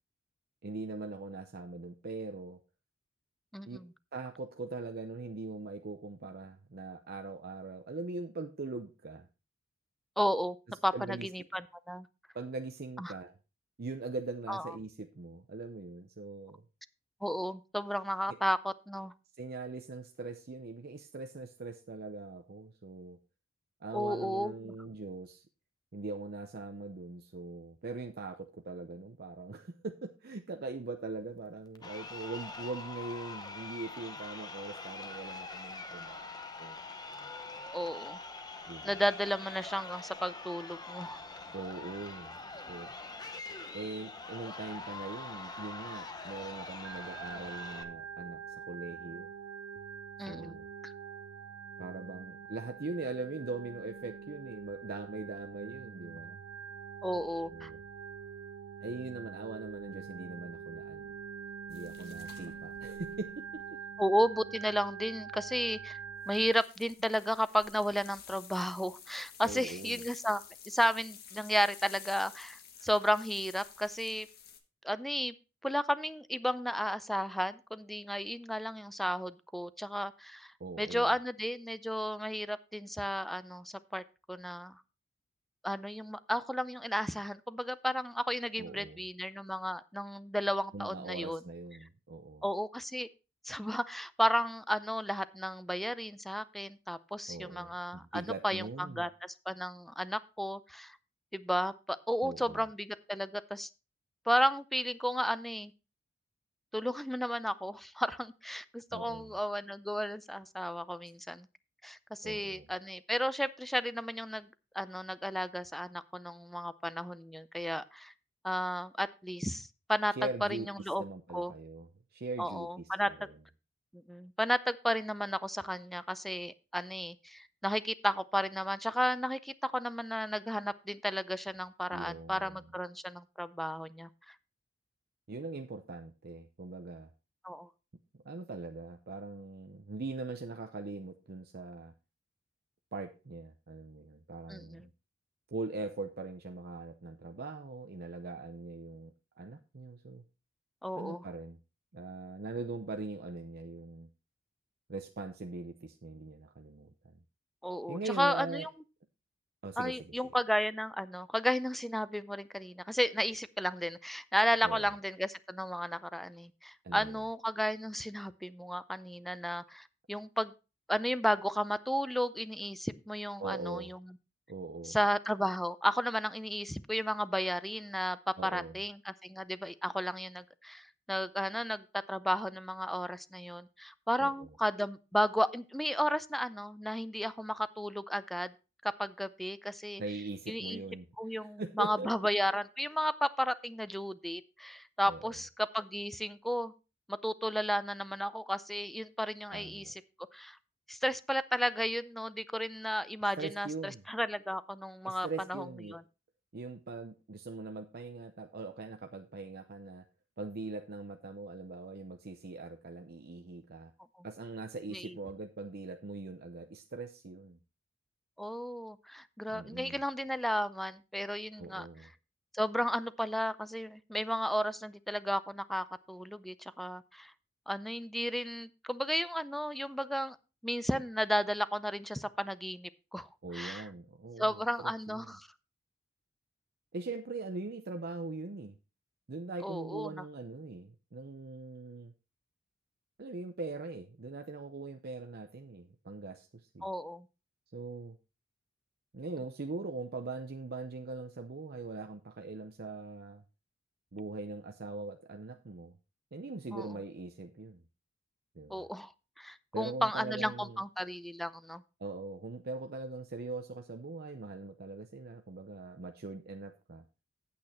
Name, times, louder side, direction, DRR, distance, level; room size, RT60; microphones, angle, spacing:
voice 1, 0.6-2.6 3.7-3.8 4.1-9.3 10.7-11.3 12.3-13.3 13.8-16.7 18.3-18.4 19.4-23.2 23.8-25.5 25.9-36.3 36.6-36.8 38.7-39.0 41.5-42.4 42.7-42.9 43.7-49.3 50.3-50.7 51.8-56.4 57.5-57.8 58.8-61.1 61.7-63.8 69.4-70.0 80.6-81.1 88.6-89.0 90.7-92.4 97.3-99.1 102.2-102.7 108.9-109.4 112.2-112.7 120.1-123.4 131.9-132.7 135.3-137.1 138.2-141.9 142.9-144.9 145.5-150.2 151.0-151.6 151.9-154.1 154.9-157.2 157.9-158.7 159.6-160.1 164.6-164.9 166.8-167.2 173.4-173.9 174.5-175.0 178.4-178.8 184.2-184.5 190.0-192.3 195.1-195.2 199.5-199.9 203.4-204.0 205.1-206.0 206.5-210.0 210.4-213.9 214.2-217.6 219.5-220.0 221.6-222.1 233.4-235.4 236.9-238.7 239.3-242.1 243.2-246.9 247.7-248.2 249.1-253.4 254.1-255.9 256.3-257.8 258.5-258.9 259.7-260.8 262.0-267.0, right 3 dB, 50° right, 6 dB, 0.7 m, -41 dB
voice 2, 3.5-3.9 10.2-10.6 10.8-12.1 13.0-13.1 14.5-14.7 17.2-19.1 23.9-24.5 37.7-38.2 38.8-41.2 50.2-50.6 50.8-50.9 57.0-57.7 64.0-66.0 66.3-70.4 70.7-74.3 74.8-75.3 75.6-80.5 80.8-84.8 85.6-91.4 92.4-93.1 93.4-101.0 101.3-103.7 104.3-105.7 106.7-111.5 111.8-114.5 114.7-118.1 118.4-120.1 120.4-120.5 120.8-121.0 121.3-121.5 122.4-123.1 123.9-134.3 137.4-137.7 144.5-144.9 150.8-151.2 157.6-158.7 159.8-170.5 170.9-174.0 174.9-188.5 188.8-190.0 190.5-190.8 191.2-196.7 197.1-200.0 200.3-200.6 200.9-203.7 204.1-206.0 214.9-215.1 218.4-221.9 222.5-227.3 227.7-230.4 230.6-233.3 233.5-233.8 234.4-235.5 239.6-240.1 246.8-247.3 256.7-256.9 258.7-259.1 259.4-261.8, equal, ahead, 15 dB, 0.5 m, -33 dB
Crowd, 31.7-47.8, left 3 dB, 20° left, 0.9 m, -44 dB
Organ, 46.8-66.5, right 6 dB, 90° right, 0.5 m, -45 dB
sound 1, 61.7-64.0 66.2-74.6, left 8 dB, 50° left, 1.4 m, -52 dB
8.7 x 8.6 x 4.3 m, 0.30 s
head